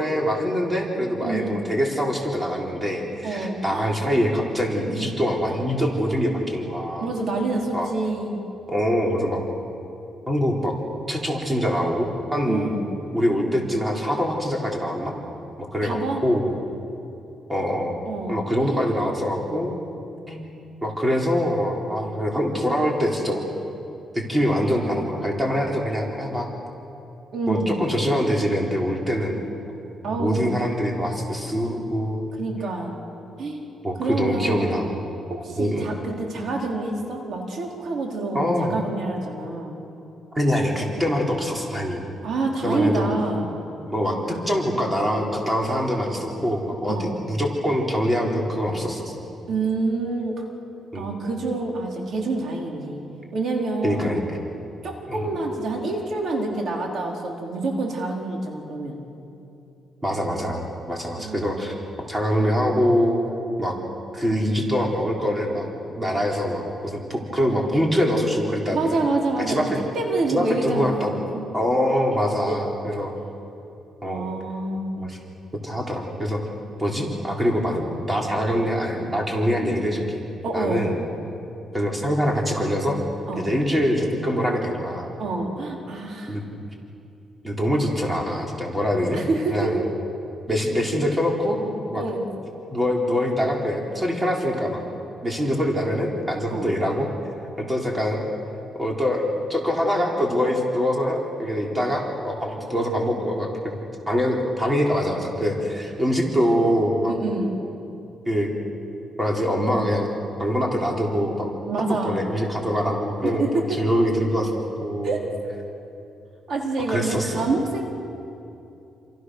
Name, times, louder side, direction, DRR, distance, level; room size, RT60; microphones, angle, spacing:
voice 1, 0.0-7.1 7.7-7.9 8.7-9.4 10.3-10.8 11.1-12.8 13.1-15.1 15.6-16.5 17.5-17.9 18.3-19.8 20.3-20.4 20.8-23.4 24.1-26.5 27.5-29.4 30.1-32.3 33.8-34.9 35.6-36.0 38.3-38.7 40.3-42.0 42.6-43.1 43.8-49.1 50.9-51.1 53.8-54.4 55.1-55.3 60.0-63.2 63.6-63.8 64.1-69.0 69.5-69.8 70.3-73.1 74.0-74.2 75.0-75.2 75.6-76.4 76.8-80.2 80.5-80.9 81.7-83.0 83.4-85.1 86.3-86.7 87.4-89.2 89.5-89.8 90.5-91.6 91.9-92.0 92.7-94.8 95.2-97.1 97.6-98.2 98.8-99.2 99.5-103.7 104.1-107.1 108.3-108.6 109.2-110.1 110.4-111.5 112.0-115.2 116.9-117.4, equal, 10° right, -1 dB, 4.2 m, -24 dB
voice 2, 1.2-1.6 3.2-3.9 7.0-8.4 12.5-12.8 15.8-16.3 18.0-19.0 27.3-27.7 30.0-30.5 32.4-33.0 33.4-33.6 34.0-34.9 35.3-39.7 42.2-43.5 46.9-47.1 49.5-50.4 50.9-53.0 53.3-54.1 54.8-59.0 61.2-61.5 68.7-69.7 69.9-71.4 72.5-72.6 74.0-75.0 80.4-80.8 83.3-83.5 85.2-86.4 89.1-89.8 91.9-92.2 96.5-96.7 107.1-107.6 111.7-112.3 113.2-113.8 115.0-115.2 116.5-117.8, right 3 dB, 60° right, 0 dB, 4.5 m, -27 dB
28.5 x 28.0 x 6.6 m, 2.8 s
cardioid pair, 110°, 0 cm